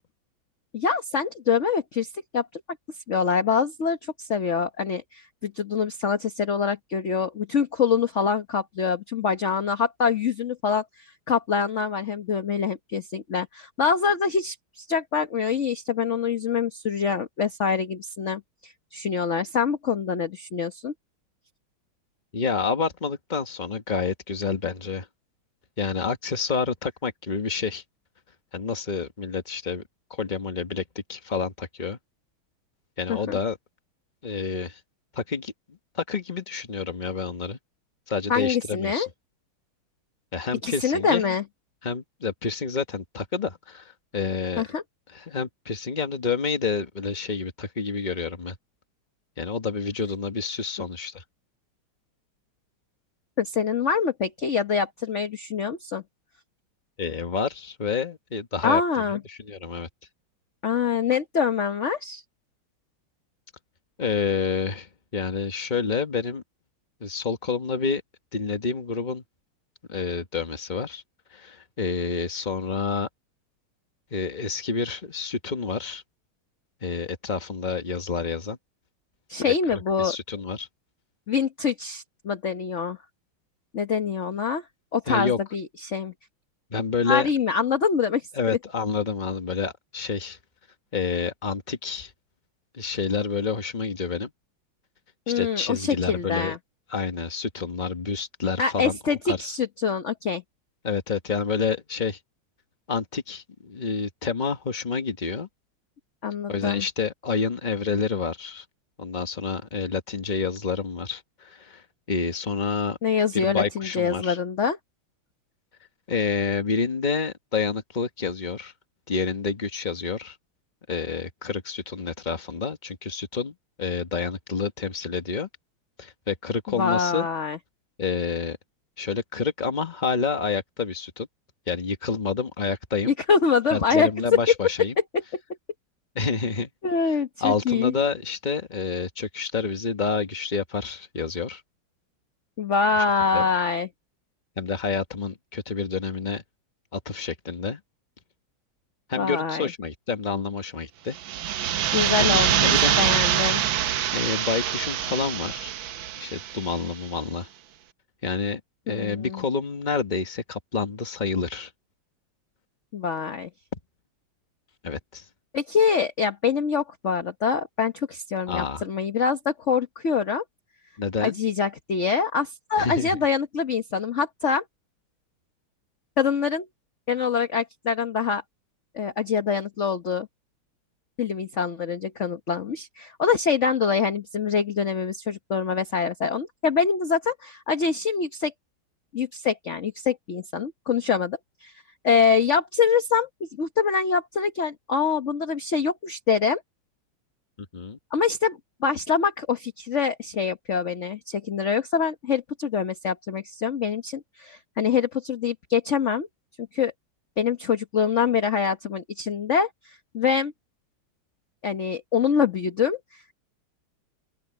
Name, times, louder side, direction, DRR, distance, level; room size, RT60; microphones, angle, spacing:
voice 1, 0.7-2.1 2.3-2.6 3.1-10.8 11.3-20.9 33.1-33.4 38.3-39.1 40.6-41.4 44.6-44.8 53.4-56.0 58.6-59.2 60.6-62.2 79.3-80.2 81.3-83.0 83.7-84.6 84.9-86.1 87.1-88.6 95.3-96.6 98.6-100.4 106.2-106.8 113.0-114.8 126.7-127.6 133.0-134.1 135.1-135.4 136.8-137.9 142.6-143.9 149.2-149.7 151.9-153.6 158.9-159.4 162.9-163.5 165.5-170.4 171.2-174.6 176.2-176.7 177.1-178.4 178.9-180.3 181.2-188.5 189.1-191.7 192.0-196.6 198.1-206.3 206.7-206.9 207.4-210.5 211.6-213.3, left 6 dB, 45° left, 1.2 m, -25 dB
voice 2, 22.3-25.1 25.8-27.8 28.5-29.8 30.1-30.8 31.1-32.0 33.0-33.6 34.2-34.8 35.1-37.6 38.1-39.1 40.3-41.3 41.8-44.6 45.1-48.6 49.4-51.2 57.0-59.9 64.0-66.4 67.0-68.0 68.3-69.2 69.9-71.0 71.3-73.1 74.1-76.0 76.8-78.6 79.5-80.7 85.1-85.4 86.7-87.3 88.3-90.4 90.9-92.1 92.7-94.3 95.3-96.6 96.9-99.6 100.8-102.2 102.9-105.5 106.5-108.6 109.0-113.0 113.3-114.4 116.1-118.7 119.1-120.4 120.9-125.5 126.0-127.3 128.0-128.6 129.0-131.3 131.7-133.1 133.7-134.9 136.1-136.7 137.4-141.6 143.3-143.5 144.6-146.4 146.9-147.8 149.1-151.2 152.2-153.0 154.1-155.7 156.2-157.5 158.2-158.6 158.9-161.7 164.8-165.2 168.5-168.8 171.0-171.4 172.8-173.2 197.7-198.0, left 5 dB, 25° left, 1.4 m, -28 dB
sound 1, 151.1-156.8, right 10 dB, 70° right, 1.6 m, -24 dB
open air
omnidirectional pair, 2.3 m